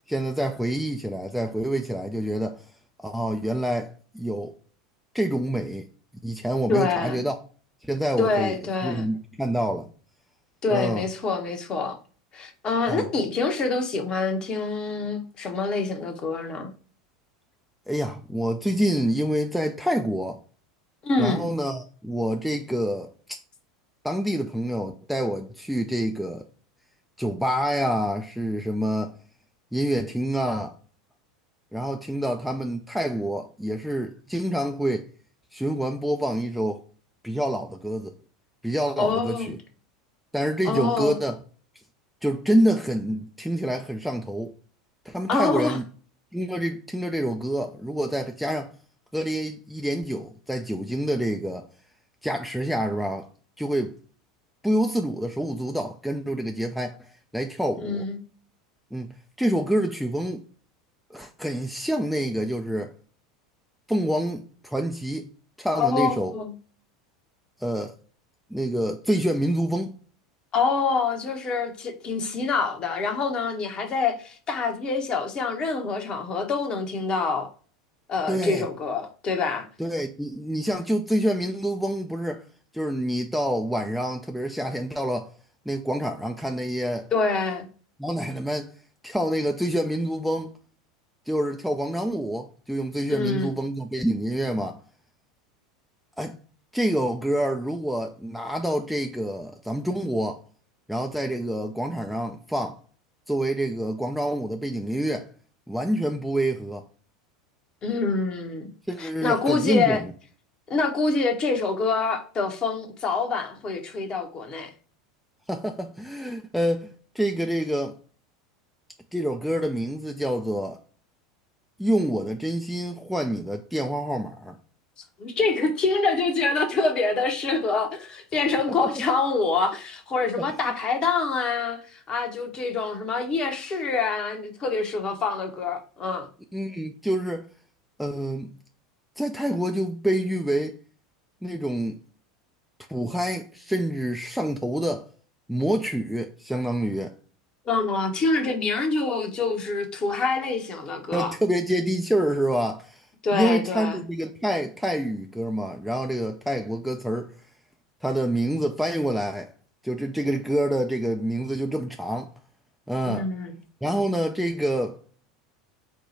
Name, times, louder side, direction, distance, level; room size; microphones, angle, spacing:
voice 1, 0.1-2.6 3.0-4.5 5.1-5.9 6.2-7.3 7.8-8.5 8.8-9.9 10.7-11.1 12.9-13.1 17.9-20.4 21.2-23.4 24.0-26.4 27.2-29.2 29.7-30.8 31.7-35.1 35.5-36.8 37.2-38.1 38.6-39.6 40.3-41.4 42.2-44.5 45.1-45.8 46.3-48.7 49.1-51.7 52.2-53.3 53.6-53.9 54.6-58.0 58.9-60.4 61.1-62.9 63.9-65.2 65.6-66.3 67.6-68.0 68.5-69.9 78.3-78.7 79.8-82.4 82.7-85.3 85.7-87.1 88.0-88.7 89.0-90.5 91.3-94.8 96.2-96.4 96.7-100.4 100.9-102.8 103.3-105.3 105.7-106.8 108.9-110.1 115.5-117.9 119.1-120.8 121.8-124.6 128.7-128.9 130.4-130.7 136.5-137.5 138.0-138.5 139.2-140.8 141.4-142.0 142.9-145.1 145.5-147.1 151.1-153.1 153.3-157.3 158.0-159.5 159.8-162.3 162.9-163.3 163.8-165.0, right 1 dB, ahead, 0.4 m, -27 dB
voice 2, 6.7-7.2 8.2-9.1 10.6-12.0 12.3-16.7 21.0-21.5 39.0-39.5 40.6-41.2 45.3-45.8 57.8-58.2 65.8-66.5 70.5-77.5 78.1-79.7 87.1-87.7 93.1-93.5 107.8-108.7 109.0-110.0 110.7-114.7 125.2-136.3 147.6-151.3 153.2-154.0 163.0-163.5, left 4 dB, 35° left, 0.9 m, -26 dB
4.6 x 2.3 x 4.1 m
figure-of-eight pair, 80°, 3 cm